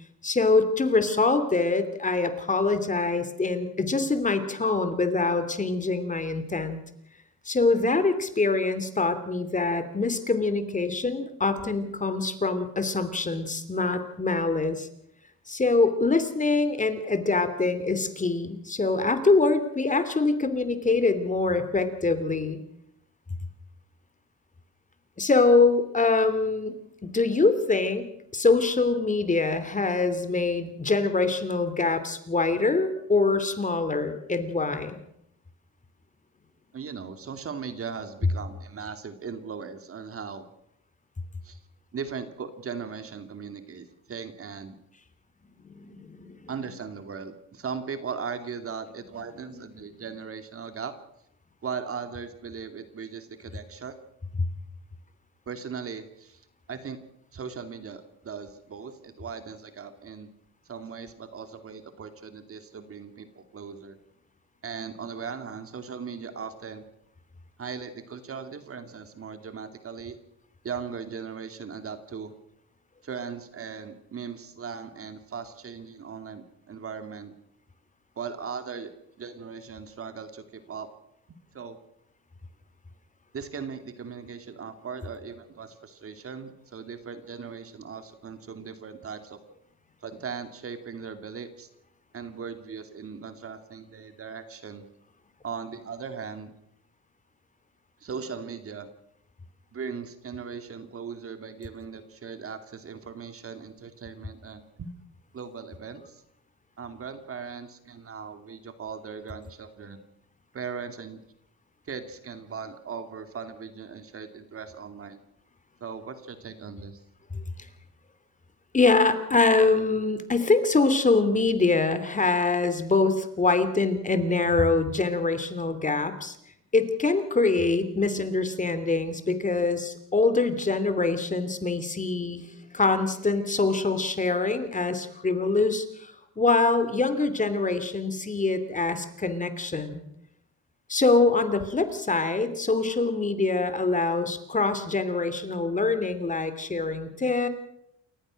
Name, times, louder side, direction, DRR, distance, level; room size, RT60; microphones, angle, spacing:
voice 1, 0.2-6.8 7.4-14.9 15.5-22.6 25.2-26.8 27.0-28.0 28.3-35.0 45.7-46.4 117.3-117.4 118.7-126.4 126.7-140.0 140.9-147.5, left 3 dB, 25° left, 10 dB, 2.8 m, -24 dB
voice 2, 36.7-40.5 41.4-41.6 41.9-44.8 46.5-50.9 51.6-54.0 55.5-57.0 57.3-60.3 60.7-64.0 64.6-66.9 67.6-70.2 70.6-72.3 73.0-77.3 78.2-78.9 79.2-80.9 81.5-81.8 83.3-89.4 90.0-91.7 92.1-94.8 95.4-96.5 98.0-98.9 99.7-105.0 105.3-106.2 106.8-110.0 110.5-111.2 111.8-115.2 115.8-117.0, right 6 dB, 50° right, 9 dB, 2.5 m, -38 dB
29.0 x 14.5 x 6.4 m, 0.77 s
cardioid pair, 90°, 30 cm